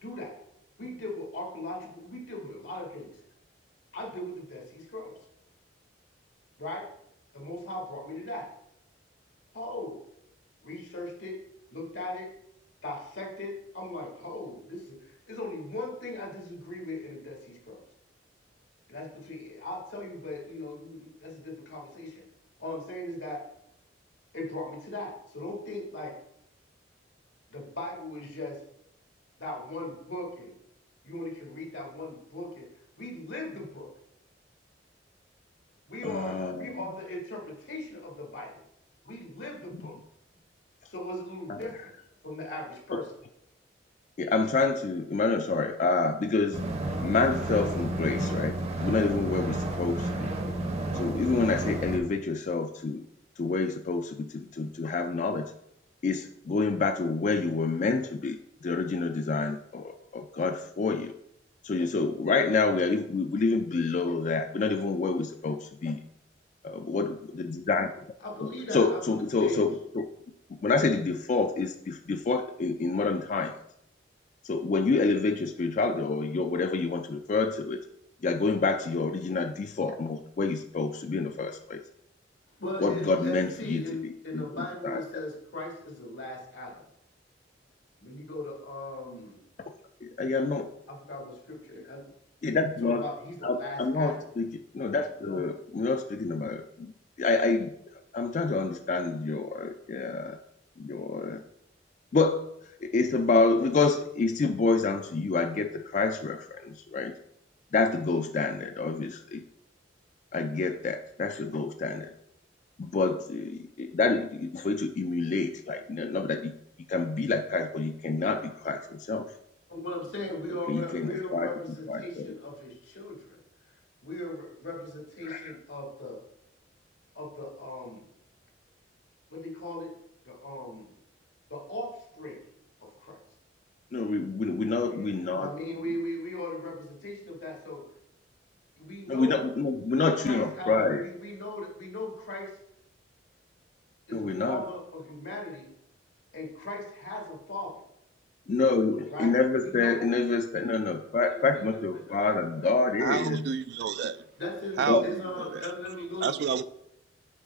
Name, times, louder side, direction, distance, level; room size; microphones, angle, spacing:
voice 1, 0.0-0.4 0.8-3.2 3.9-5.2 6.6-6.9 7.3-8.5 9.5-10.0 10.6-11.4 11.7-12.3 12.8-17.8 18.9-22.2 22.6-23.4 24.3-26.1 27.5-28.6 29.4-30.5 31.0-32.7 33.0-33.9 35.9-38.6 39.0-39.9 40.9-41.9 42.2-43.1 68.2-69.6 82.6-86.8 88.0-89.4 90.9-92.1 92.8-94.2 95.3-95.5 95.7-95.9 119.7-123.4 124.0-126.2 127.1-128.0 129.3-129.9 130.2-130.9 131.5-132.4 132.8-133.2 134.8-137.8 138.8-139.5 140.0-142.5 144.1-145.7 146.3-147.8 149.1-149.3 149.6-150.1 150.9-153.0 154.4-156.4, left 1 dB, 90° left, 2.0 m, -38 dB
voice 2, 36.0-36.8 41.5-41.6 44.2-46.6 47.0-50.3 50.9-53.0 53.4-55.5 56.0-61.1 61.6-66.0 66.6-67.9 68.4-70.1 70.5-73.5 74.4-77.8 78.2-81.8 82.8-83.8 84.3-85.0 90.0-90.7 92.4-93.0 93.4-96.9 97.2-97.7 98.1-100.4 100.8-101.4 102.1-102.5 102.8-107.1 107.7-109.4 110.3-112.1 112.8-116.5 116.9-119.3 120.7-121.5 121.9-122.3 125.2-125.5 133.9-135.5 139.1-141.0 144.1-144.6 148.5-153.4 154.9-155.0, left 3 dB, 40° left, 0.3 m, -28 dB
sound 1, 46.5-52.0, right 2 dB, 35° right, 0.7 m, -31 dB
voice 3, 153.0-154.2 154.8-155.7 156.2-156.6, right 7 dB, 60° right, 0.3 m, -30 dB
7.3 x 4.7 x 3.5 m
head